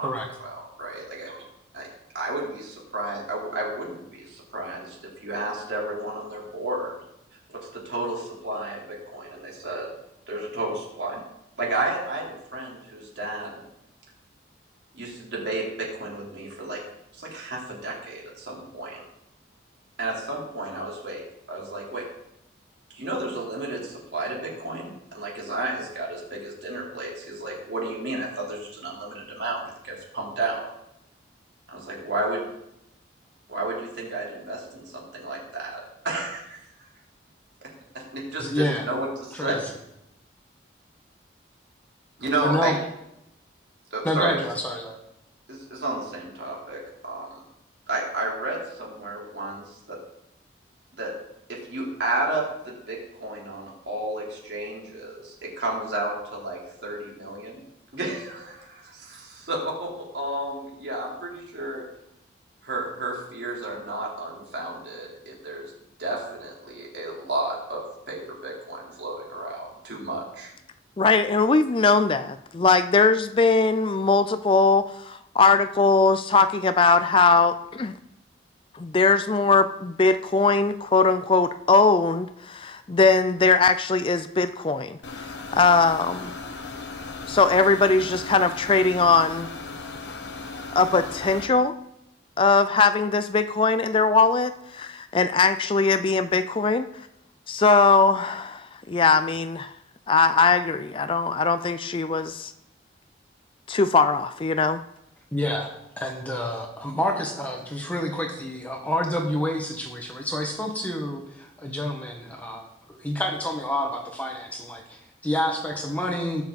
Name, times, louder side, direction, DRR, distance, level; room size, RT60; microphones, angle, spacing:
voice 1, 0.4-1.4 1.7-1.9 2.1-6.9 7.5-9.9 10.3-11.2 11.6-13.6 14.9-16.8 17.1-19.0 20.0-21.2 21.5-22.0 22.9-30.7 31.7-32.5 33.5-36.9 37.6-37.7 37.9-39.6 42.2-42.7 43.9-44.4 45.5-47.4 47.9-50.0 51.0-51.1 51.5-57.6 57.9-61.8 62.6-65.7 66.0-70.5, right 2 dB, 70° right, -3 dB, 3.9 m, -32 dB
voice 2, 38.4-38.9 39.3-39.6 42.4-42.8 44.0-45.0 105.3-116.4, left 1 dB, 10° left, 1 dB, 1.6 m, -28 dB
voice 3, 71.0-77.9 78.7-85.2 85.5-86.3 87.3-89.5 90.8-91.7 92.4-96.9 97.5-99.7 100.1-102.5 103.7-104.8, left 4 dB, 30° left, 12 dB, 0.4 m, -20 dB
sound 1, 85.0-91.5, left 3 dB, 75° left, 1.4 m, -37 dB
19.0 x 7.1 x 4.1 m, 0.82 s
head